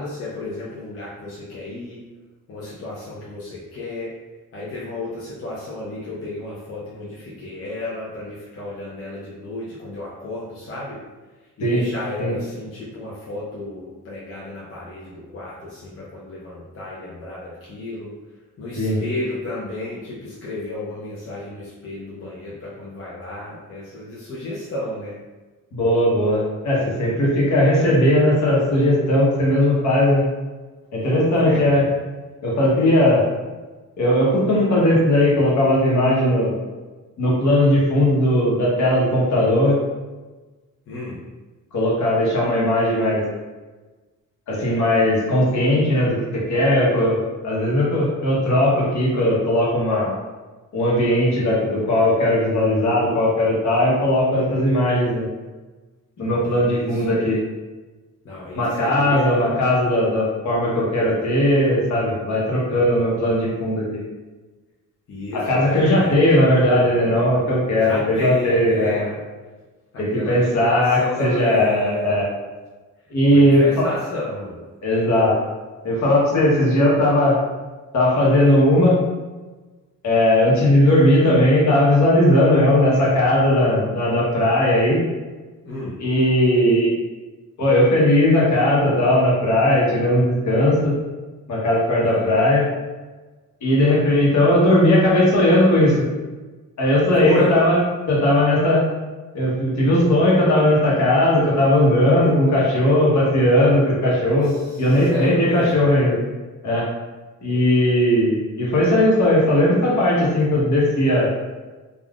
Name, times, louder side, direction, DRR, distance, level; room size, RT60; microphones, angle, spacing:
voice 1, 0.0-2.1 2.5-4.2 4.5-11.0 11.6-18.1 18.6-25.2 31.4-31.9 40.9-41.2 56.4-57.1 58.2-59.5 65.1-66.2 67.8-69.2 69.9-72.2 73.3-74.6 85.6-86.0 92.0-92.3 97.1-97.6 104.4-105.9, left 2 dB, 45° left, -7 dB, 0.6 m, -31 dB
voice 2, 25.7-30.2 30.9-31.8 32.4-33.2 34.0-36.5 37.2-39.8 41.7-43.2 44.5-50.1 50.7-55.3 56.2-57.4 58.5-64.0 65.3-69.0 70.0-72.3 73.1-73.8 74.8-75.4 75.8-77.4 77.9-79.0 80.0-85.0 86.0-86.9 87.6-90.9 91.5-92.7 93.6-96.0 96.8-97.8 98.1-98.8 99.3-104.5 104.8-106.1 106.6-106.9 107.4-111.3, left 1 dB, 60° left, -5 dB, 1.1 m, -18 dB
3.5 x 2.4 x 2.4 m, 1.2 s
cardioid pair, 145°, 32 cm